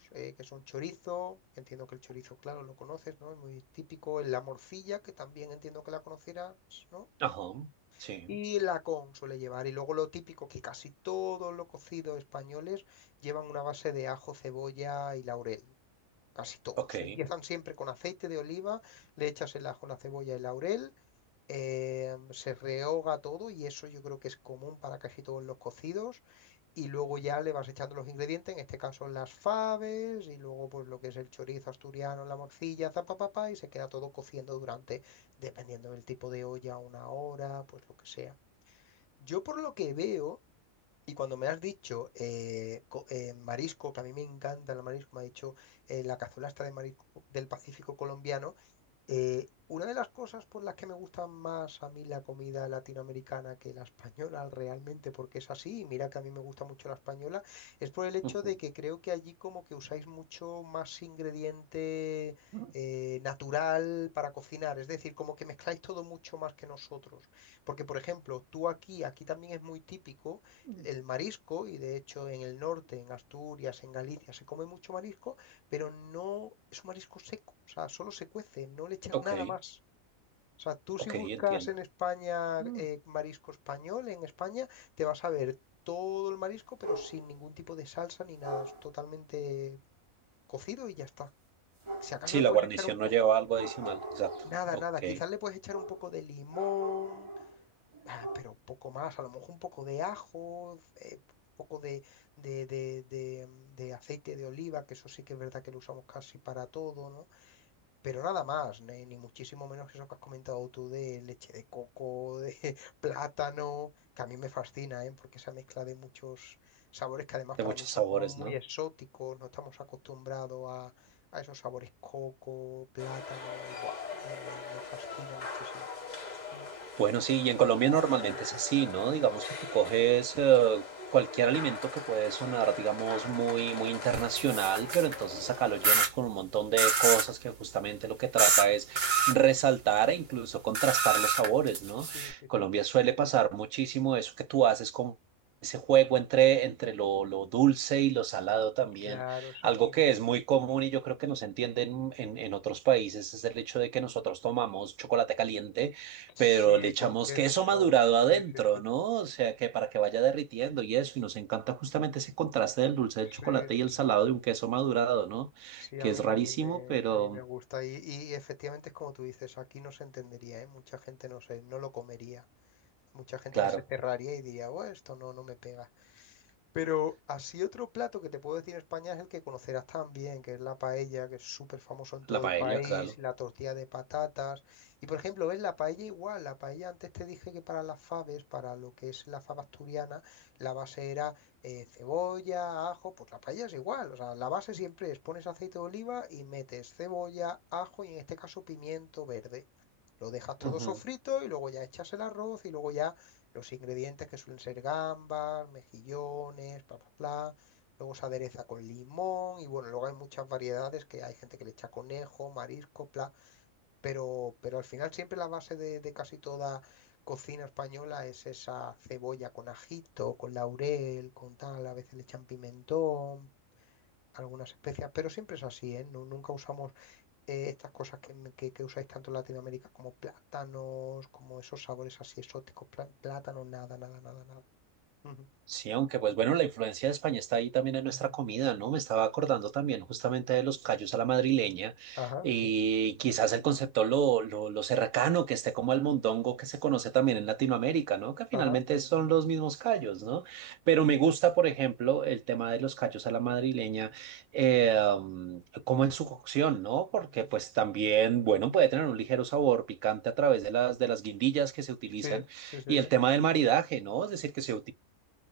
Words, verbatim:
eh, que es un chorizo. Entiendo que el chorizo, claro, lo conoces, ¿no? Es muy típico. La morcilla, que también entiendo que la conocerás, ¿no? Ajá, sí. Y la con suele llevar. Y luego lo típico, que casi todos los cocidos españoles llevan una base de ajo, cebolla y laurel. Casi todos. Okay. Empiezan siempre con aceite de oliva, le echas el ajo, la cebolla y el laurel, eh, se rehoga todo, y eso yo creo que es común para casi todos los cocidos, y luego ya le vas echando los ingredientes, en este caso las faves, y luego pues lo que es el chorizo asturiano, la morcilla, zapapapá, y se queda todo cociendo durante, dependiendo del tipo de olla, una hora, pues lo que sea. Yo por lo que veo, y cuando me has dicho eh, eh, marisco, que a mí me encanta el marisco, me ha dicho eh, la cazuela esta de marisco del Pacífico colombiano, eh, una de las cosas por las que me gusta más a mí la comida latinoamericana que la española realmente, porque es así, y mira que a mí me gusta mucho la española, es por el hecho de que creo que allí como que usáis mucho más ingrediente eh, natural para cocinar, es decir, como que mezcláis todo mucho más que nosotros, porque por ejemplo, tú aquí, aquí también es muy típico el marisco, y de hecho en el norte, en Asturias, en Galicia se come mucho marisco, pero no es un marisco seco, o sea, solo se cuece, no le echan okay. nada más. O sea, tú si okay, buscas entiendo. en España eh, marisco español, en España te vas a ver todo el marisco, pero sin ningún tipo de salsa ni nada, es totalmente cocido y ya está. Si sí, la guarnición no lleva algo adicional. Exacto. Nada, okay. nada, quizás le puedes echar un poco de limón, pero poco más, a lo mejor un poco de ajo, eh, un poco de, de, de, de, de aceite de oliva, que eso sí que es verdad que lo usamos casi para todo, ¿no? Pero nada más, ni, ni muchísimo menos que eso que has comentado tú de leche de coco, de plátano, que a mí me fascina, ¿eh? Porque esa mezcla de muchos sabores que además de muchos sabores, muy ¿no? exóticos, no estamos acostumbrados a, a esos sabores coco, plátano, igual, me, me fascina muchísimo. Bueno, sí, y en Colombia normalmente es así, ¿no? Digamos que tú coges eh, cualquier alimento que puede sonar, digamos, muy, muy internacional, pero entonces acá lo llevamos con un montón de cosas que justamente lo que trata es resaltar e incluso contrastar los sabores, ¿no? Sí, sí. Colombia suele pasar muchísimo eso que tú haces con ese juego entre, entre lo, lo dulce y lo salado también. Claro, sí. Algo que es muy común y yo creo que no se entiende en, en, en otros países es el hecho de que nosotros tomamos chocolate caliente, pero sí, le echamos queso madurado adentro, ¿no? O sea, que para que vaya derritiendo y eso, y nos encanta justamente ese contraste del dulce del chocolate sí. y el salado de un queso madurado, ¿no? Sí, que es rarísimo, me, pero... me gusta y, y efectivamente es como tú dices, aquí no se entendería, ¿eh? Mucha gente no sé, no lo comería. Mucha gente claro. se cerraría y diría, oh, esto no, no me pega. Pero así otro plato que te puedo decir en España es el que conocerás también, que es la paella, que es súper famoso en todo la paella, el país, claro. la tortilla de patatas. Y por ejemplo, ves la paella igual, la paella antes te dije que para las faves, para lo que es la fava asturiana, la base era eh, cebolla, ajo, pues la paella es igual, o sea, la base siempre es pones aceite de oliva y metes cebolla, ajo y en este caso pimiento verde. Lo dejas todo uh-huh. sofrito y luego ya echas el arroz y luego ya los ingredientes que suelen ser gambas, mejillones, bla, bla, bla. Luego se adereza con limón y bueno, luego hay muchas variedades que hay gente que le echa conejo, marisco, bla. Pero, pero al final siempre la base de, de casi toda cocina española es esa cebolla con ajito, con laurel, con tal, a veces le echan pimentón, algunas especias, pero siempre es así, ¿eh? No, nunca usamos... Eh, estas cosas que, que, que usáis tanto en Latinoamérica como plátanos, como esos sabores así exóticos, plá, plátanos, nada, nada, nada, nada. Uh-huh. Sí, aunque pues bueno, la influencia de España está ahí también en nuestra comida, ¿no? Me estaba acordando también justamente de los callos a la madrileña Ajá, y sí. quizás el concepto lo, lo, lo cercano que esté como el mondongo que se conoce también en Latinoamérica, ¿no? Que finalmente Ajá. son los mismos callos, ¿no? Pero me gusta, por ejemplo, el tema de los callos a la madrileña eh, um, como en su cocción, ¿no? Porque pues también, bueno, puede tener un ligero sabor picante a través de las, de las guindillas que se utilizan sí, sí, sí, y el sí. tema del maridaje, ¿no? Es decir, que se utiliza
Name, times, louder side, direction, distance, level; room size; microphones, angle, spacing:
voice 1, 0.0-7.1 7.9-15.7 16.4-20.9 21.5-37.6 38.0-38.3 39.2-40.4 41.2-46.9 47.3-48.7 49.1-77.4 77.8-79.8 80.6-85.5 85.9-89.8 90.5-91.3 92.0-92.9 94.4-97.3 98.1-98.6 98.8-101.2 101.7-107.6 108.0-113.9 114.2-116.5 116.9-120.9 121.3-125.9 126.5-126.7 142.1-142.3 149.0-149.9 156.4-157.9 158.2-158.4 163.3-163.7 165.8-172.4 173.1-176.4 176.7-199.6 200.2-207.5 208.0-213.6 214.0-223.5 224.3-227.2 227.5-232.6 233.0-234.6 235.2-235.5 242.2-242.7 248.5-248.8 262.2-262.5 262.7-263.1, left 11 dB, 85° left, 1.0 m, -39 dB
voice 2, 7.2-7.7 8.0-8.3 16.9-17.2 58.2-58.3 62.5-62.7 70.7-70.9 79.1-79.5 81.1-81.6 82.6-82.8 92.3-94.3 94.7-95.2 117.6-118.5 127.0-130.8 131.1-145.1 145.6-167.4 173.5-173.8 182.3-183.1 200.6-201.0 235.7-264.9, right 10 dB, 85° right, 1.0 m, -28 dB
sound 1, 86.8-87.4 88.4-88.9 91.8-92.5 93.5-94.6 95.7-96.1 96.5-97.6 97.9-98.4, right 1 dB, 30° right, 0.6 m, -40 dB
sound 2, 123.0-135.9, left 5 dB, 40° left, 0.8 m, -41 dB
sound 3, 134.1-135.2 135.8-136.1 136.8-137.3 138.4-138.7 139.0-139.3 140.7-142.3, right 5 dB, 50° right, 1.0 m, -26 dB
2.3 x 2.3 x 3.8 m
omnidirectional pair, 1.4 m